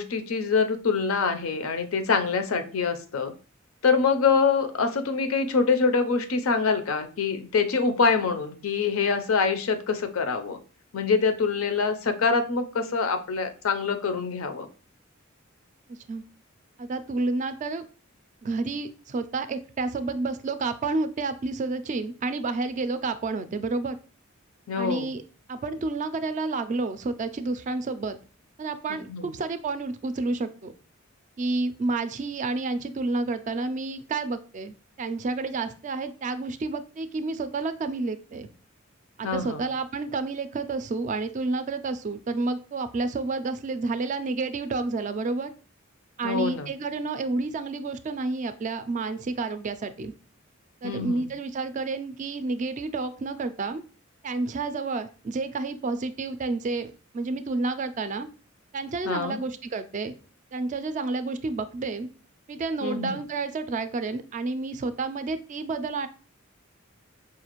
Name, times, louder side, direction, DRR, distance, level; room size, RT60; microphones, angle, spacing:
voice 1, 0.0-3.3 3.8-10.6 10.9-14.7 24.7-25.1 29.1-29.4 39.2-39.7 46.2-46.7 50.8-51.3 59.1-59.4 62.8-63.2, left 5 dB, 80° left, 9 dB, 0.5 m, -25 dB
voice 2, 15.9-16.2 16.8-17.8 18.4-24.0 24.8-25.2 25.5-28.2 28.6-30.7 31.4-38.5 39.2-45.5 46.2-50.1 50.8-53.8 54.2-58.3 58.7-60.1 60.5-62.1 62.5-66.1, right 3 dB, 35° right, 10 dB, 0.3 m, -30 dB
4.8 x 2.4 x 2.9 m, 0.36 s
head